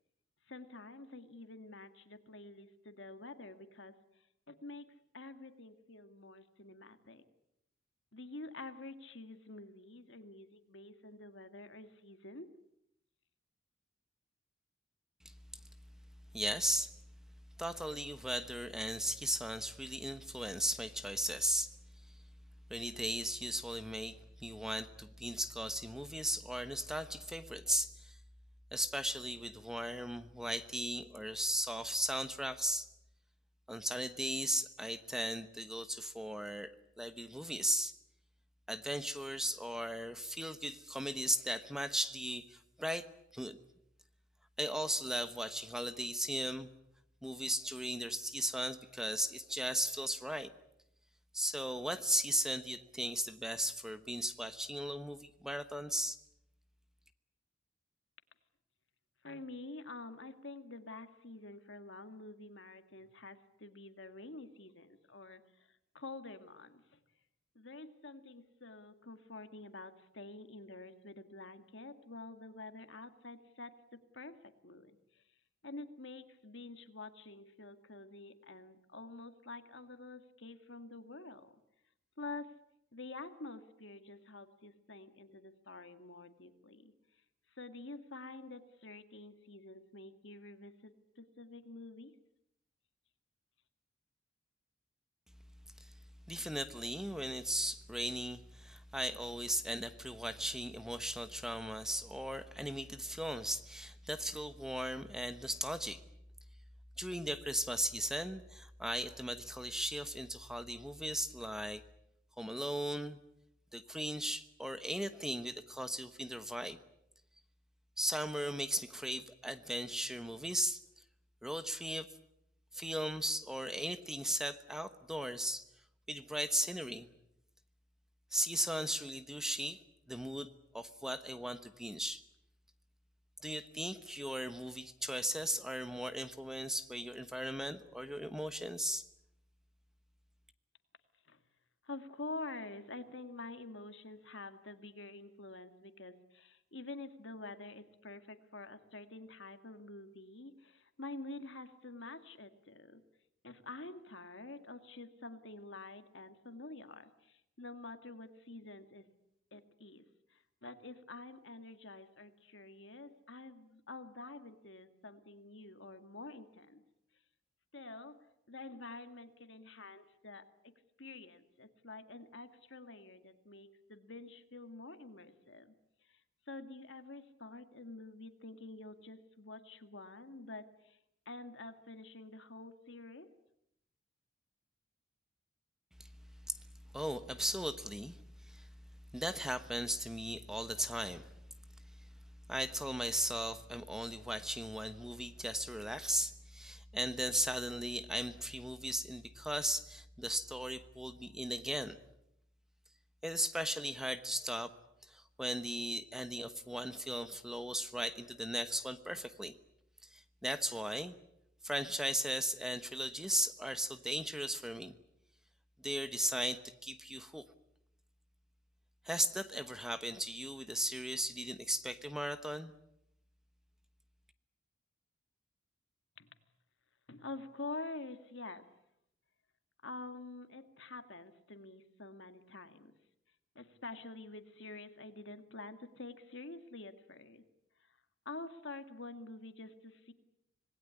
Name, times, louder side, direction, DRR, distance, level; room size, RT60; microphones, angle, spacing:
voice 1, 0.5-7.2 8.1-12.5 59.2-67.0 67.6-74.4 74.6-75.2 75.6-81.6 82.2-82.6 82.9-86.9 87.5-92.1 141.3-141.4 141.8-153.0 153.4-159.1 159.5-166.8 167.7-170.7 171.0-175.7 176.0-176.2 176.5-181.0 181.3-183.3 226.2-226.3 227.1-228.6 229.8-232.9 233.6-237.4 237.8-238.0 238.3-240.1, left 3 dB, 65° left, 9 dB, 2.0 m, -48 dB
voice 2, 16.3-16.9 17.6-21.7 22.7-28.2 28.7-32.9 33.7-36.7 37.0-37.9 38.7-43.1 43.3-43.6 44.6-46.7 47.2-50.5 51.3-56.2 95.8-95.9 96.3-106.0 107.0-111.8 112.4-113.2 113.7-116.8 118.0-120.8 121.4-122.1 122.7-125.6 126.1-127.1 128.3-129.8 130.1-132.2 133.4-139.0 186.0-186.1 186.5-186.6 186.9-188.2 188.5-188.7 189.1-191.3 192.5-202.0 203.2-204.7 205.0-209.6 210.0-211.1 211.6-214.9 215.8-217.4 219.0-222.7, equal, 5° right, 11 dB, 1.1 m, -37 dB
26.5 x 19.5 x 9.8 m, 0.79 s
head